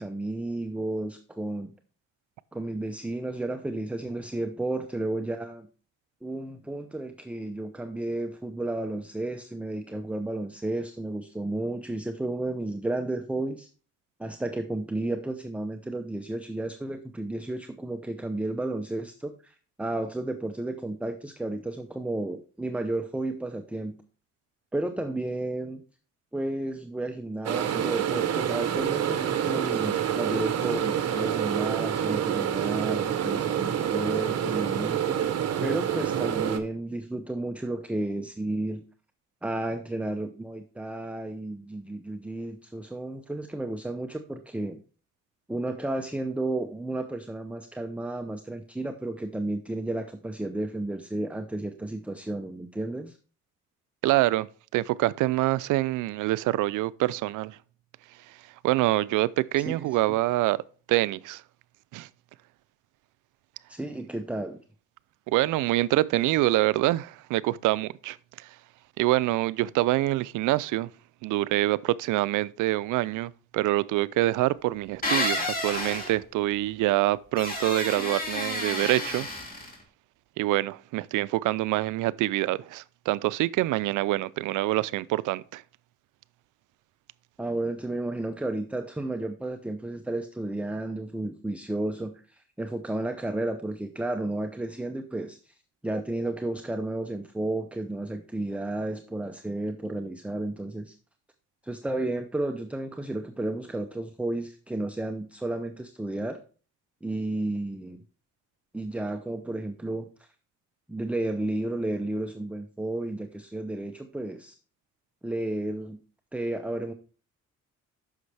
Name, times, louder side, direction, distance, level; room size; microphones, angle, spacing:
voice 1, 0.0-1.7 2.5-5.7 6.2-13.7 14.2-24.0 24.7-25.8 26.3-38.8 39.4-44.8 45.5-53.2 59.6-59.7 63.7-64.6 87.4-95.6 95.8-101.0 101.6-106.4 107.0-108.0 108.7-110.3 110.9-114.6 115.2-116.0 116.3-116.9, right 2 dB, 5° right, 0.7 m, -32 dB
sound 1, 27.4-36.6, right 9 dB, 55° right, 1.0 m, -27 dB
voice 2, 54.0-54.5 54.7-57.6 58.6-60.6 60.9-61.4 61.9-62.1 65.3-68.2 69.0-70.9 71.2-79.3 80.4-85.6, right 17 dB, 85° right, 0.4 m, -25 dB
sound 2, 75.0-76.1 77.4-79.7, left 2 dB, 30° left, 2.6 m, -30 dB
9.4 x 6.4 x 3.3 m
cardioid pair, 90°, 30 cm